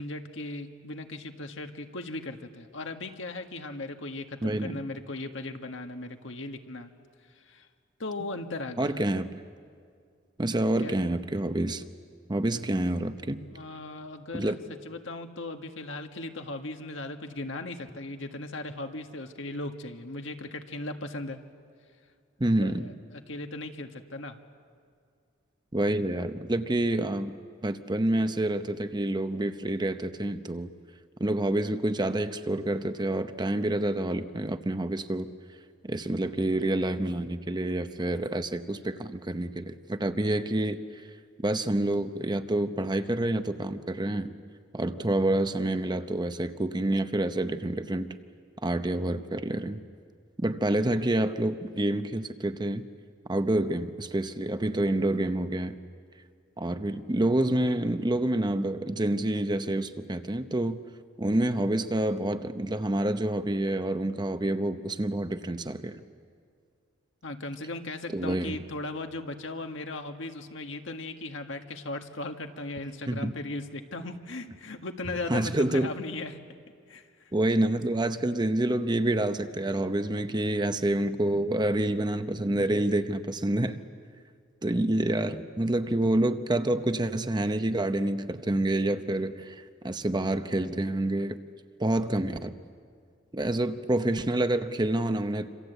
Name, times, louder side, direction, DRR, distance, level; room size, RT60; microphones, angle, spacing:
voice 1, 0.0-6.9 7.3-7.7 8.0-9.0 10.8-11.0 13.5-14.6 14.8-21.4 22.6-24.4 67.2-76.4 76.9-77.1, left 2 dB, 70° left, 5 dB, 1.7 m, -37 dB
voice 2, 4.4-4.8 8.8-9.3 10.4-11.8 12.3-13.4 14.3-14.6 22.4-22.9 25.7-27.3 27.6-30.7 31.2-35.3 35.8-41.0 41.4-44.4 44.7-48.1 48.6-49.8 50.4-52.8 53.3-55.7 56.6-60.8 61.2-66.0 68.1-68.6 73.1-73.3 75.3-75.9 77.3-83.8 84.6-91.4 91.8-92.5 93.3-95.5, right 1 dB, 20° right, 9 dB, 0.8 m, -28 dB
27.5 x 26.5 x 8.1 m, 2.2 s
head